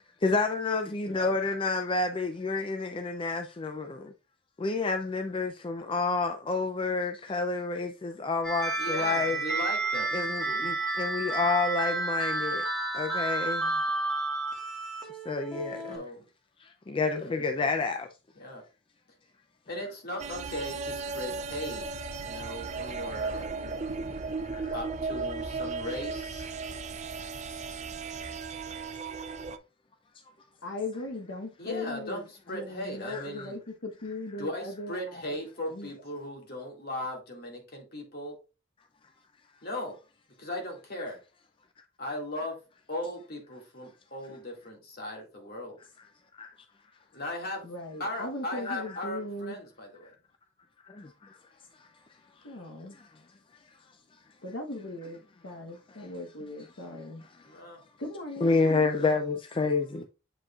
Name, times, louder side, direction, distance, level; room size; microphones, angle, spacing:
voice 1, 0.2-4.1 4.6-9.4 10.1-12.6 12.9-13.8 15.3-16.0 16.6-18.1 24.4-24.7 27.4-27.8 33.1-33.5 46.3-46.5 48.7-48.8 50.9-51.4 56.0-56.1 58.4-60.1, left 3 dB, 25° left, 0.4 m, -29 dB
sound 1, 8.4-16.0, right 3 dB, 5° left, 1.5 m, -31 dB
voice 2, 8.8-10.2 15.9-16.2 18.4-18.6 19.7-23.5 24.7-26.5 31.6-33.6 34.4-38.4 39.6-40.0 40.4-41.2 42.0-42.6 42.9-45.8 47.1-47.7 48.0-50.1 57.4-57.8, left 1 dB, 50° left, 2.1 m, -37 dB
sound 2, 20.2-29.6, right 4 dB, 35° right, 0.5 m, -36 dB
voice 3, 30.6-35.2 35.7-35.9 44.3-44.4 47.6-49.6 52.4-53.0 54.4-57.2 58.0-58.6, left 2 dB, 80° left, 1.0 m, -38 dB
7.9 x 5.0 x 2.4 m
head